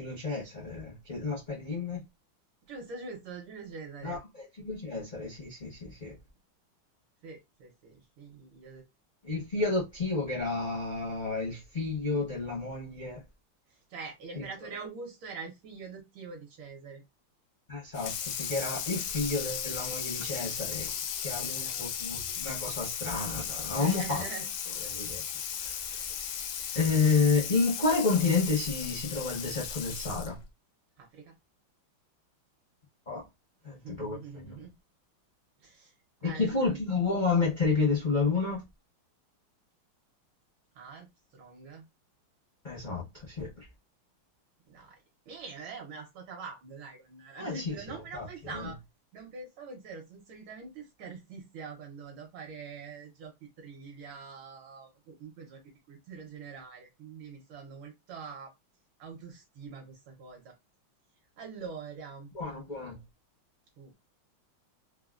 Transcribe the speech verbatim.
Giulio Cesare, chiede- no aspetta, dimmi. Giusto, giusto, Giulio Cesare. No, è Giulio Cesare, sì, sì, sì, sì. Sì, sì, sì, il figlio. Il figlio adottivo che era il figlio della moglie. Cioè, l'imperatore Ecco. Augusto era il figlio adottivo di Cesare. Esatto, sì, che era il figlio de- della moglie di Cesare, che ha avuto una cosa strana, avevamo fatto, per dire. Eh, in quale continente si, si trova il deserto del Sahara? Africa. Ah, eh, tipo quello. E chi fu il Allora, primo uomo a mettere piede sulla Luna? Armstrong. Esatto, sì. Dai. Eh, eh, me la sto cavando, dai. Eh Con... sì, sì, Non, non infatti. eh. pensavo, non pensavo zero, sono solitamente scarsissima quando vado a fare giochi trivia o comunque giochi di cultura generale, quindi mi sta dando molta autostima questa cosa. Allora, Buono, buono. uh,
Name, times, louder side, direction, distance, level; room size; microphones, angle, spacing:
voice 1, 0.0-2.0 4.0-6.1 9.2-13.2 14.4-14.5 17.7-20.9 21.2-24.2 24.8-25.2 25.6-26.3 26.7-30.4 33.1-33.2 33.6-34.6 36.2-38.6 42.6-43.7 47.4-47.8 48.1-48.3 62.3-63.0, left 4 dB, 65° left, 0.4 m, -30 dB
voice 2, 2.7-4.2 7.2-8.8 13.9-17.0 21.3-21.9 23.7-24.5 31.0-31.3 33.7-34.7 35.6-35.9 36.2-36.8 40.7-41.1 41.3-41.9 44.7-45.0 45.3-48.8 49.1-55.6 55.9-58.5 59.0-60.5 61.4-62.3 63.8-63.9, right 5 dB, 75° right, 1.5 m, -44 dB
Water tap faucet / Sink (filling or washing), 17.9-30.4, left 8 dB, 80° left, 0.9 m, -36 dB
3.7 x 2.1 x 2.3 m
omnidirectional pair, 2.3 m